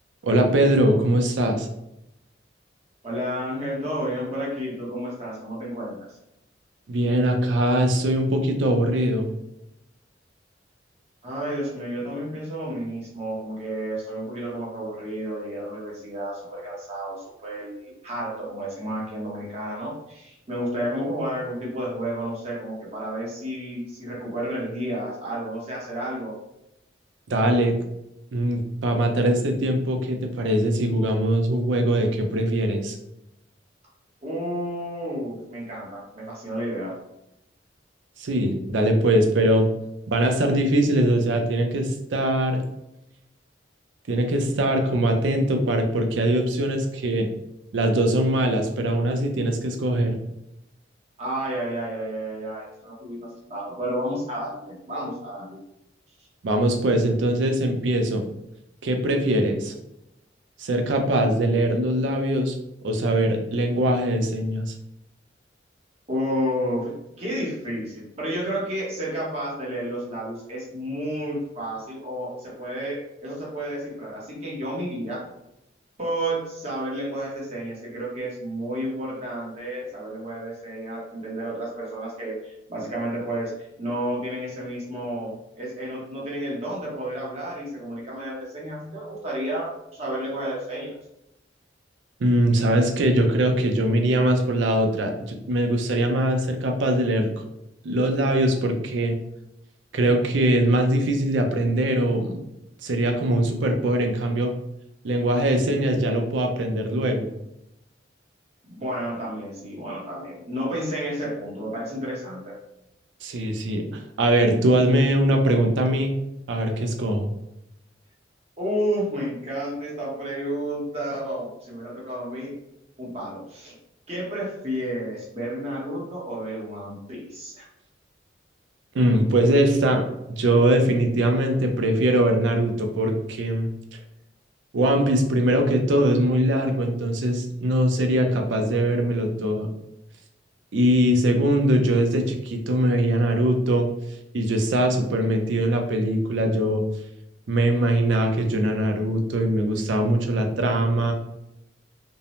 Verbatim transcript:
Hola Pedro, ¿cómo estás? Hola Ángel, ¿todo bien por aquí? ¿Tú cómo estás? ¿Cómo te encuentras? Bien, acá estoy un poquito aburrido. Ay, Dios mío, yo también pienso lo mismo, como que estoy un poquito como que aburrido, llegué a la universidad súper cansado, súper harto, como decimos aquí en Dominicana, ¿no? Me gustaría como que jugar algún tipo de juego, no sé, como que para ver si, si recupero energías, algo, no sé, hacer algo. Dale, para matar este tiempo, ¿qué te parece si jugamos un juego de qué prefieres? Uh, me encanta, me fascina la idea. Sí, dale pues, pero van a estar difíciles, o sea, tiene que estar, tiene que estar como atento para, porque hay opciones que las dos son malas, pero aún así tienes que escoger. Ay, ay, ay, ay, ay, ay, estoy un poquito asustado, pero vamos a darle, vamos a darle. Vamos pues, entonces empiezo. ¿Qué prefieres? ¿Ser capaz de leer los labios o saber lenguaje de señas? Uf, qué difícil. Pero yo creo que ser capaz de leer los labios es muy fácil o se puede, eso se puede descifrar. Así que yo me iría por saber lenguajes de señas, que creo que es muy importante saber lenguajes de señas, entender a otras personas que básicamente pues no tienen ese mismo, es, eh, no, no tienen el don de poder hablar y se comunican mediante señas. Así que me gustaría saber lenguajes de señas. Mm, sabes que yo creo que yo me iría más por la otra. Yo- me gustaría más ser capaz de leer co- los labios porque creo que es más difícil de aprender o sería como un superpoder. En cambio, lenguaje de señas ya lo puedo aprender luego. Bueno, también, sí, bueno, también. No pensé en ese punto, me parece interesante. Sí, sí. A ver, tú hazme una pregunta a mí, a ver qué escojo. Uf, me encanta esta pregunta. Oh, si me hubiera tocado a mí, un palo. ¿Qué prefieres, ver Naruto o ver One Piece? Mm, pues esta, yo definitivamente prefiero ver Naruto porque One Piece, primero que todo, es muy largo, entonces no sería capaz de vérmelo todo. Y segundo, yo desde chiquito me veía Naruto y yo estaba súper metido en la película. Yo me imaginaba que yo era Naruto y me gustaba mucho la trama.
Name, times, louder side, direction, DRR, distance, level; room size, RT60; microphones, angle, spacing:
voice 1, 0.2-1.7 6.9-9.3 27.3-27.7 28.3-33.0 38.2-39.7 40.1-42.6 44.1-47.3 47.7-50.2 56.4-58.2 58.8-59.7 60.6-62.6 62.8-64.7 92.2-97.3 97.8-99.1 99.9-102.4 102.8-104.5 105.0-107.3 113.2-113.8 114.2-116.2 116.5-117.3 128.9-133.7 134.7-139.7 140.7-143.9 144.3-146.8 147.5-151.1, right 1 dB, 80° right, 4 dB, 0.5 m, -22 dB
voice 2, 3.0-6.0 11.2-26.4 34.2-36.9 51.2-55.6 66.1-75.3 76.0-83.5 83.8-90.9 108.7-112.5 118.6-122.5 123.0-123.7 124.1-127.6, right 1 dB, 35° right, -4 dB, 0.8 m, -31 dB
2.6 x 2.0 x 2.9 m, 0.84 s
head